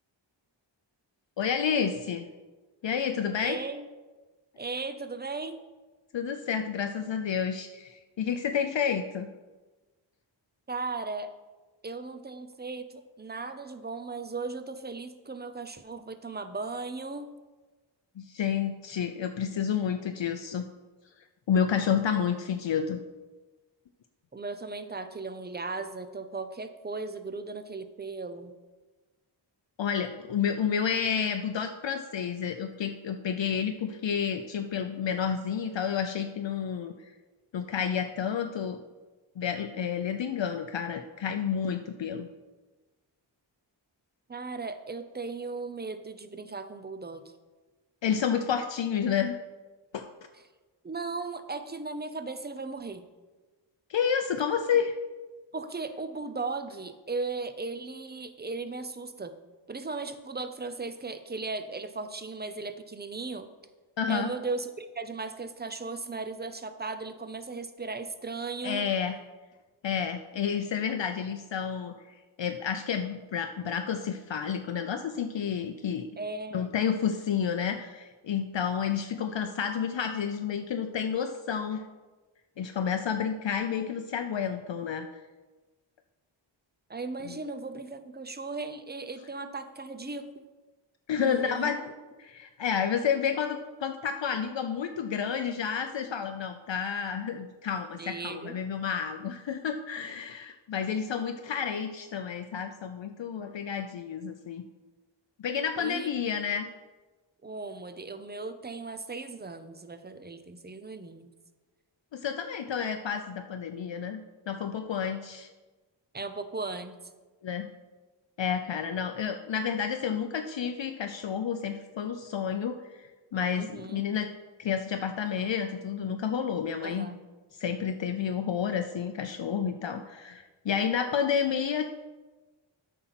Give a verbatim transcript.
Oi, Alice. E aí, tudo bem? Ei, ei, tudo bem? Tudo certo, graças a Deus. E o que que você tem feito? Cara, eu não tenho feito nada de bom, mas hoje eu tô feliz porque o meu cachorro foi tomar banho. Gente, eu preciso muito disso. O meu cachorro tá muito fedido. O meu também tá, que ele é um lhasa, então qualquer coisa gruda naquele pelo. Olha, o meu, o meu é bulldog francês. Eu, fiquei- eu peguei ele porque tinha um pelo menorzinho e tal. Eu achei que não, não caía tanto. Be- É, ledo engano, cara. Cai muito pelo. Cara, eu tenho medo de brincar com bulldog. Eles são muito fortinhos, né? Não, é que na minha cabeça ele vai morrer. Que isso? Como assim? Porque o bulldog, eu- ele, ele me assusta. Principalmente o bulldog francês, que, é- que ele é, ele é fortinho, mas ele é pequenininho. É, meu Aham. Deus, se eu brincar demais com esse cachorro, esse nariz achatado, ele começa a respirar estranho. É, é, isso é verdade. Eles são, é, acho que é bra bracocefálico, um negócio assim que, que não É, tem o focinho, né? Então eles ficam cansados muito rápido, eles meio que não têm noção. Eles começam a brincar e meio que não se aguentam, né? aí imagina, eu vou brincar com o cachorro, ele, ele, ele tem um ataque cardíaco. Não, mas, Não. é, aí você vê quando, quando tá com a língua muito grande já, vocês falam, não, tá, calma, se acalma, vai Chega. beber uma água. Mas eles são muito carentes também, sabe? São muito apegadinhos, assim. Peguei na E pandemia, né? o, mode- o meu tem há seis anos, vai fazer, ele tem seis aninhos. O seu também, então é quase da pandemia, né? Não, foi um pouco antes, É um pouco antes. né? É, cara, não. Eu, na verdade, assim, eu nunca tive cachorro, sempre foi um sonho, mas Uhum. menina, criança de apartamento, tudo, nunca rolou. Minha mãe Aham. sempre teve horror, assim, cachorro e tal. E aí, na pandemia,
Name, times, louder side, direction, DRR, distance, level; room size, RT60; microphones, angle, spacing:
voice 1, 1.4-2.2 2.8-3.6 6.1-9.3 18.2-20.7 21.5-23.0 29.8-36.9 37.5-38.8 39.4-42.3 48.0-49.4 49.9-50.0 53.9-55.0 64.0-64.3 68.6-69.2 69.8-71.9 72.4-76.1 76.5-81.8 82.6-85.1 87.2-87.4 91.1-104.6 105.4-106.7 112.1-115.5 117.4-117.7 118.4-124.3 124.6-127.1 127.5-131.9, left 7 dB, 65° left, 6 dB, 0.6 m, -30 dB
voice 2, 3.4-3.8 4.6-5.6 10.7-11.3 11.8-17.3 24.3-28.5 44.3-47.2 50.8-53.1 55.5-59.3 59.7-63.5 64.1-68.9 76.2-76.8 86.9-90.3 91.2-91.7 98.0-98.6 105.8-106.1 107.4-111.3 116.1-116.9 123.6-124.0 126.8-127.2, right 3 dB, 20° right, 9 dB, 0.7 m, -37 dB
8.6 x 5.6 x 5.8 m, 1.2 s
wide cardioid pair, 70°, 47 cm